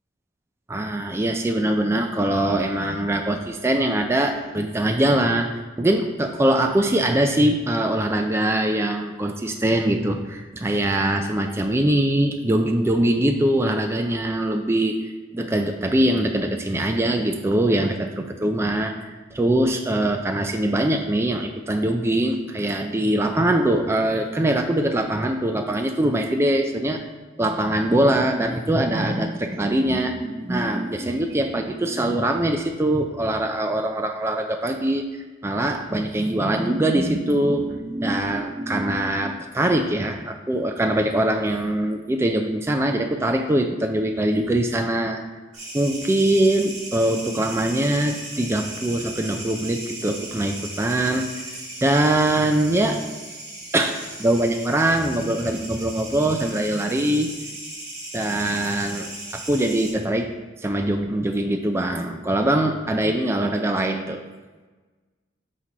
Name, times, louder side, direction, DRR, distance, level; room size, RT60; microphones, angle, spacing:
voice 1, 0.7-5.5 5.8-15.0 15.3-18.9 19.3-27.0 27.4-35.0 35.4-45.2 45.7-51.3 51.8-53.0 53.7-57.3 58.1-60.3 60.6-64.2, right 1 dB, 15° right, 4 dB, 0.4 m, -22 dB
sound 1, 45.5-59.9, right 1 dB, 35° right, 1.9 m, -37 dB
5.9 x 4.2 x 4.9 m, 1.3 s
head